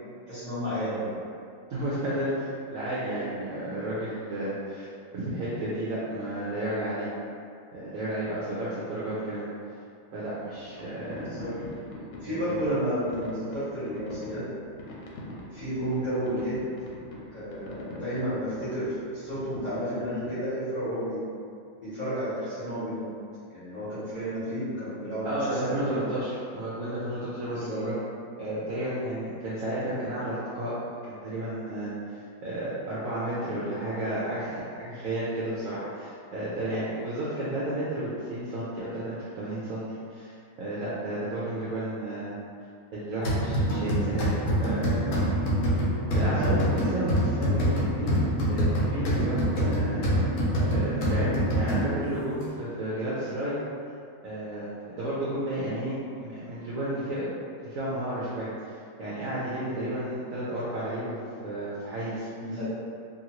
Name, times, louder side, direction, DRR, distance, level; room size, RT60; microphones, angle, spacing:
voice 1, 0.3-1.2 11.2-11.6 12.2-14.5 15.5-16.7 17.3-21.2 21.8-23.1 23.5-26.2 27.4-27.8 46.3-46.5 62.4-62.6, equal, 30° left, -14 dB, 0.8 m, -32 dB
voice 2, 1.7-7.1 7.7-9.5 10.1-11.6 12.3-12.5 25.2-28.0 28.4-30.7 31.1-39.8 40.1-42.4 42.9-44.3 44.6-45.2 46.1-48.2 48.5-50.1 50.7-53.6 54.2-57.3 57.7-58.5 59.0-62.3, right 1 dB, 70° right, -10 dB, 0.8 m, -32 dB
sound 1, 10.5-20.3, left 1 dB, 85° left, 1.3 m, -43 dB
sound 2, 43.3-52.1, equal, 65° left, 1.0 m, -25 dB
2.8 x 2.5 x 2.9 m, 2.4 s
omnidirectional pair, 1.9 m